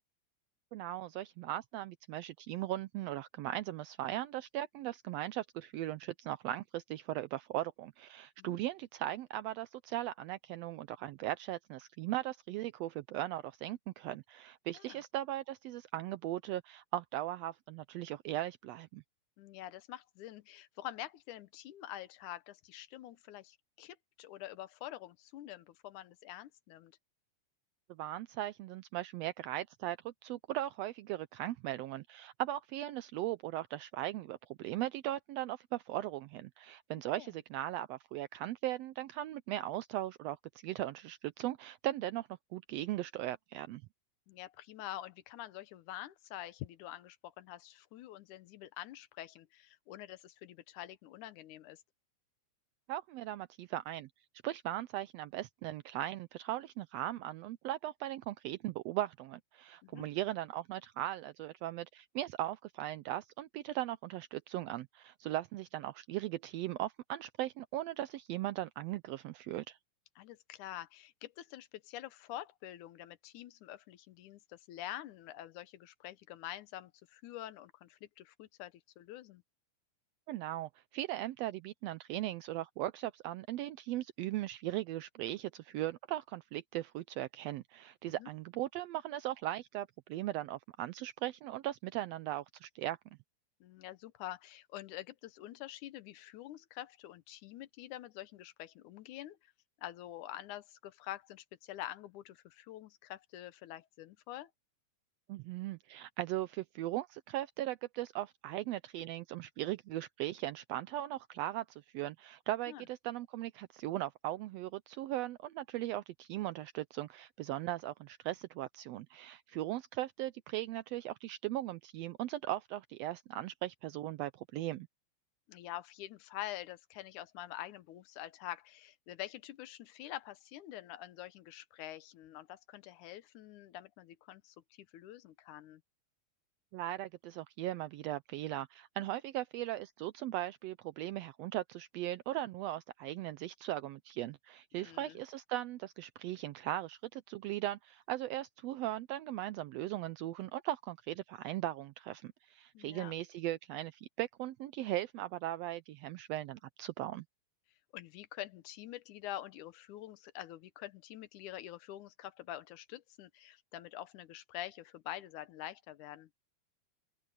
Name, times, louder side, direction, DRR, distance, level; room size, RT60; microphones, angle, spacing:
voice 1, 0.7-19.0 27.9-40.4 40.6-43.8 52.9-54.1 54.4-69.8 80.3-93.0 105.3-124.9 136.7-157.2, right 15 dB, 80° right, 1.5 m, -38 dB
voice 2, 19.4-26.9 37.2-37.3 44.3-51.8 59.8-60.1 70.2-79.4 88.1-88.3 93.6-99.5 99.8-104.5 112.7-112.8 125.5-135.8 144.8-145.2 152.7-153.1 157.9-166.3, left 13 dB, 85° left, 2.4 m, -46 dB
open air
omnidirectional pair, 3.4 m